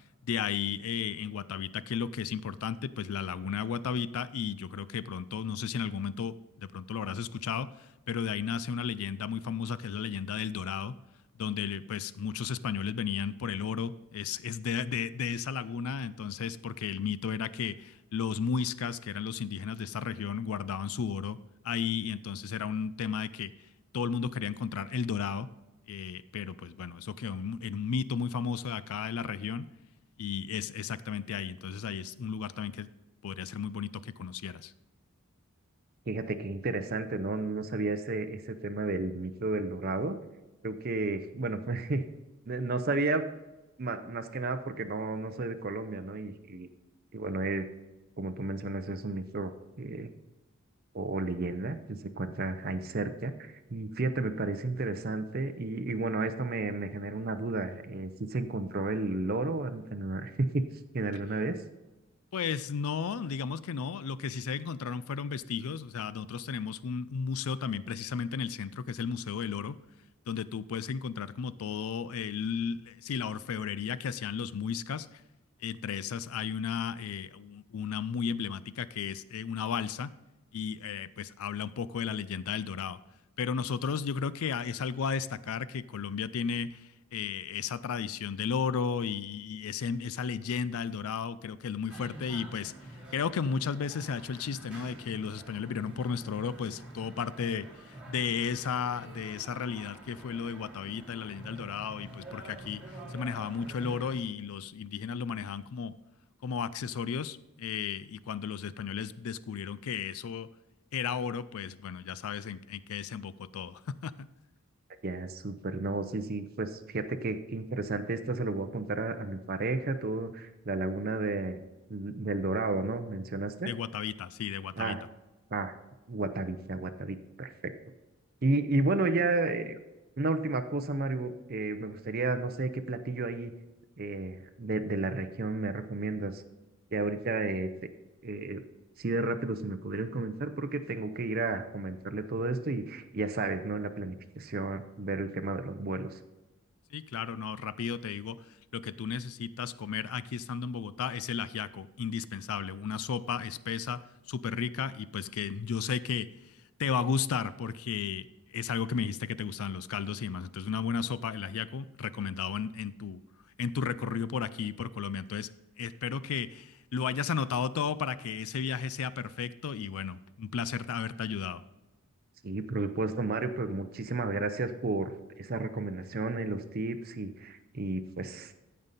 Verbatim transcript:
De ahí eh, en Guatavita, ¿qué es lo que es importante? Pues la laguna de Guatavita, y yo creo que de pronto, no sé si en algún momento de pronto lo habrás escuchado, pero de ahí nace una leyenda muy famosa que es la leyenda del Dorado, donde pues muchos españoles venían por el oro, es, es de, de, de esa laguna, entonces porque el mito era que los muiscas, que eran los indígenas de esta región, guardaban su oro ahí, y entonces era un tema de que todo el mundo quería encontrar el Dorado, eh, pero pues bueno, eso quedó en, en un mito muy famoso de acá de la región, y es exactamente ahí. Entonces ahí es un lugar también que podría ser muy bonito que conocieras. Fíjate qué interesante, ¿no? No sabía ese, ese tema del mito del Dorado. Creo que, bueno, no sabía ma- más que nada porque no, no soy de Colombia, ¿no? Y, y, y bueno, eh, como tú mencionas, es un mito eh, o, o leyenda que se encuentra ahí cerca. Y fíjate, me parece interesante y, y bueno, esto me, me genera una duda. Eh, ¿sí se encontró el loro en, en, una- en alguna vez? Pues no, digamos que no. Lo que sí se encontraron fueron vestigios. O sea, nosotros tenemos un, un museo también precisamente en el centro, que es el Museo del Oro, donde tú puedes encontrar como todo, el, sí, la orfebrería que hacían los muiscas. Entre esas hay una, eh, una muy emblemática que es eh, una balsa y eh, pues habla un poco de la leyenda del Dorado. Pero nosotros yo creo que es algo a destacar que Colombia tiene eh, esa tradición del oro y, y ese- esa leyenda del Dorado, creo que es muy fuerte y pues creo que muchas veces se ha hecho el chiste, ¿no? De que los españoles vinieron por nuestro oro, pues todo parte de, de esa, de esa realidad que fue lo de Guatavita y la leyenda del Dorado y pues porque aquí se manejaba mucho el oro y los indígenas lo manejaban como, como accesorios eh, y cuando los españoles descubrieron que eso era oro, pues bueno, ya sabes en, en qué desembocó todo. Ya, súper, no, sí, sí, pues fíjate que qué interesante esta, se lo voy a contar a, a mi pareja, todo, la laguna de, del Dorado, ¿no? De ¿Mencionaste? Guatavita, sí, de Guatavita. Ah, ah, Guatavita, Guatavita, perfecto. Y, y bueno, ya eh, una última cosa, Mario, eh, me gustaría, no sé qué platillo ahí eh, de, de la región me recomiendas. Que ahorita, eh, te- eh, sí de rápido si me podrías comentar, porque tengo que ir a comentarle todo esto y, y ya sabes, ¿no? La planificación, ver el tema de los vuelos. Sí, claro, no, rápido te digo, lo que tú necesitas comer aquí estando en Bogotá es el ajiaco, indispensable, una sopa espesa, súper rica y pues que yo sé que te va a gustar porque es algo que me dijiste que te gustaban los caldos y demás. Entonces una buena sopa, el ajiaco, recomendado en, en tu, en tu recorrido por aquí, por Colombia. Entonces espero que lo hayas anotado todo para que ese viaje sea perfecto y bueno, un placer haberte ayudado. Sí, por supuesto, Mario, pues muchísimas gracias por esa recomendación y los tips y, y pues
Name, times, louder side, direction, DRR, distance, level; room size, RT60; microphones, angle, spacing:
voice 1, 0.2-10.9 11.4-21.4 21.6-23.5 23.9-25.5 25.9-29.7 30.2-32.9 33.2-34.7 62.3-69.8 70.3-75.2 75.6-80.1 80.5-83.0 83.4-92.7 93.1-106.0 106.4-110.5 110.9-114.3 123.7-125.0 146.9-148.4 148.7-154.0 154.3-156.5 156.8-158.3 158.5-163.2 163.6-165.5 165.8-171.6, left 6 dB, 75° left, 17 dB, 0.4 m, -34 dB
voice 2, 36.1-40.2 40.6-42.0 42.5-43.2 43.8-46.7 47.1-47.7 48.2-50.1 50.9-60.6 60.9-61.6 115.0-121.6 121.9-123.7 124.8-125.0 125.5-125.8 126.1-127.7 128.4-129.7 130.2-133.5 134.0-136.4 136.9-137.7 138.2-138.6 139.0-146.2 172.4-178.5, right 2 dB, 45° right, 8 dB, 0.6 m, -32 dB
sound 1, 91.9-104.2, right 1 dB, 5° right, 3.0 m, -47 dB
14.0 x 5.4 x 4.1 m, 1.1 s
head